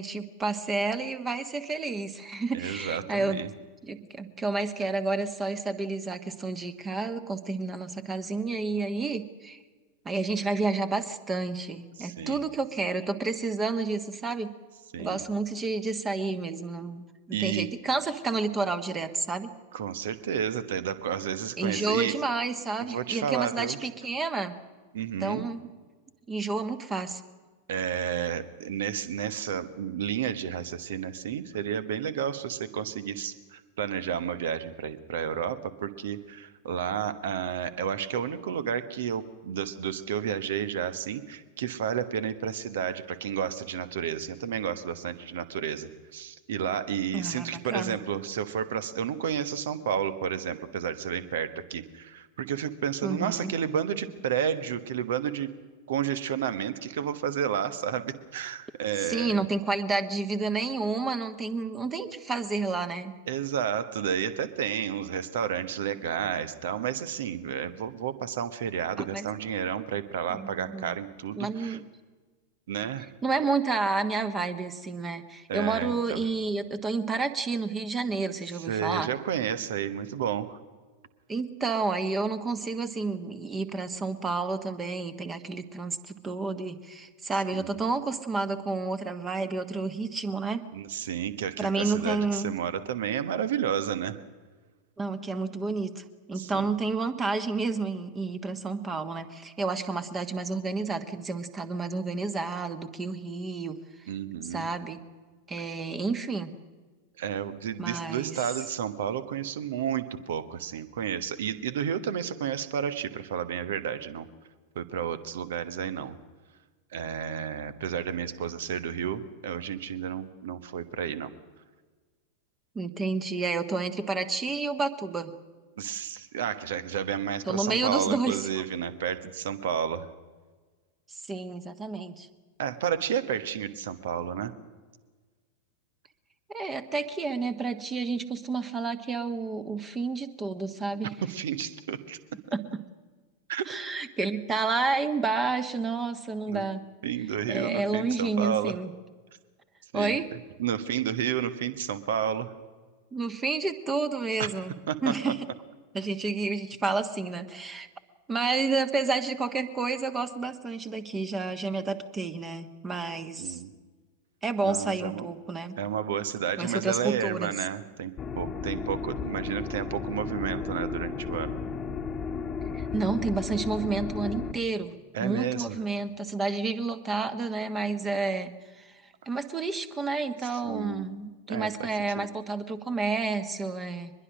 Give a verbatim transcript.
Tipo, parcela e vai ser feliz. Aí eu, Exatamente. o que eu mais quero agora é só estabilizar a questão de casa, cons- terminar nossa casinha e aí, aí a gente vai viajar bastante. É tudo Sim, que eu quero. Eu tô precisando disso, sabe? Gosto sim. muito de, de sair mesmo. Não, não tem jeito. E E cansa ficar no litoral direto, sabe? com certeza, tem, dá- às vezes conhecer. Enjoa E demais, sabe? vou te E aqui é uma falar, cidade viu? pequena, Uhum. então enjoa muito fácil. É, nesse, nessa linha de raciocínio assim, seria bem legal se você conseguisse planejar uma viagem para para a Europa, porque lá ah, eu acho que é o único lugar que eu dos, dos que eu viajei já assim que vale a pena ir para a cidade, para quem gosta de natureza. Assim, eu também gosto bastante de natureza. E lá e Ah, sinto que, por bacana. exemplo, se eu for para eu não conheço São Paulo, por exemplo, apesar de ser bem perto aqui. Porque eu fico pensando, nossa, aquele Uhum. bando de prédio, aquele bando de congestionamento, o que que eu vou fazer lá, sabe? Sim, É, não tem qualidade de vida nenhuma, não tem, não tem o que fazer lá, né? exato, daí até tem uns restaurantes legais, tal, mas assim, é, vou, vou passar um feriado, Ah, gastar mas, um dinheirão para ir para lá, pagar caro em tudo, mas né? não é muito a, a minha vibe, assim, né? Eu É, moro então, em. Eu eu tô em Paraty, no Rio de Janeiro, você já ouviu você já falar? conhece aí, muito bom. Então, aí eu não consigo, assim, ir para São Paulo também e pegar aquele trânsito todo, e, sabe? Eu já tô tão Uhum. acostumada com outra vibe, outro ritmo, né? Sim, que aqui Pra a mim não cidade que você tem. mora também é maravilhosa, né? Não, aqui é muito bonito. Então não Sim. tem vantagem mesmo em, em ir para São Paulo, né? Eu acho que é uma cidade mais organizada, quer dizer, um estado mais organizado do que o Rio, Uhum. sabe? É, enfim, É, eu- de- de- do estado de mas São Paulo eu conheço muito pouco, assim, eu conheço. E, e do Rio também só conheço Paraty, para falar bem a verdade, não fui para outros lugares aí não. É, apesar da minha esposa ser do Rio, eu- a gente ainda não, não foi para aí, não. entendi. É, eu tô entre Paraty e Ubatuba. S- Ah, que já, já vem mais Tô para no São meio dos Paulo, dois. inclusive, né? Perto de São Paulo. Sim, exatamente. É, Paraty é pertinho de São Paulo, né? É, até que é, né? Pra ti a gente costuma falar que é o, o fim de tudo, sabe? O fim de tudo. Que ele tá lá embaixo, nossa, não No dá. fim do Rio, no É, é fim de São longinho, Paulo. assim. Sim. Oi? No fim do Rio, no fim de São Paulo. No fim de tudo mesmo. A gente, a gente fala assim, né? Mas apesar de qualquer coisa, eu gosto bastante daqui, já, já me adaptei, né? Mas Sim. é bom Não, mas sair é um uma, pouco, né? é uma boa cidade, Conhecer mas outras ela é erma, culturas. né? Tem pouco, tem pouco, imagino que tenha pouco movimento, né, durante o ano. Não, tem bastante movimento o ano inteiro. É Muito mesmo? movimento. A cidade vive lotada, né? Mas é, é mais turístico, né? Sim. Então tem É, mais, faz é mais sentido. voltado para o comércio. É.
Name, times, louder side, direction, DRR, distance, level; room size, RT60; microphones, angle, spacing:
voice 1, 0.0-3.4 3.9-9.6 10.0-14.5 15.0-19.5 21.6-24.6 25.2-25.7 26.3-27.2 47.1-48.0 53.0-53.5 59.0-63.2 69.0-69.3 70.4-70.9 71.3-71.9 73.2-79.1 81.3-90.7 91.6-92.6 95.0-103.8 104.4-105.0 105.5-106.5 107.8-108.4 122.7-125.3 127.5-128.4 131.3-132.3 136.5-141.1 142.5-142.8 143.7-146.9 147.5-148.9 149.9-150.3 153.1-154.7 155.0-155.4 155.9-157.9 158.3-163.6 164.4-165.8 166.6-167.5 172.7-174.9 175.2-178.5 178.8-178.9 179.3-184.1, right 4 dB, 20° right, 10 dB, 1.4 m, -30 dB
voice 2, 2.5-3.5 12.0-12.4 14.9-15.2 17.3-17.7 19.7-22.1 22.8-23.8 24.9-25.5 27.7-55.5 55.9-59.4 63.3-71.8 72.7-73.1 75.5-76.2 78.6-80.6 87.5-87.7 90.7-94.2 96.3-96.7 104.1-104.7 107.2-114.3 114.7-116.2 116.9-121.3 125.8-130.1 132.6-134.5 141.2-142.2 143.5-143.8 146.5-146.6 147.0-148.8 149.9-152.5 154.4-154.5 154.9-155.3 163.4-163.7 164.6-165.3 165.8-171.6 175.1-175.8 180.4-181.1 181.5-181.9 182.2-182.3, right 9 dB, 60° right, 14 dB, 1.2 m, -31 dB
sound 1, 168.2-174.5, left 5 dB, 25° left, 1.3 m, -34 dB
23.0 x 21.0 x 6.3 m, 1.4 s
figure-of-eight pair, 90°, 0 cm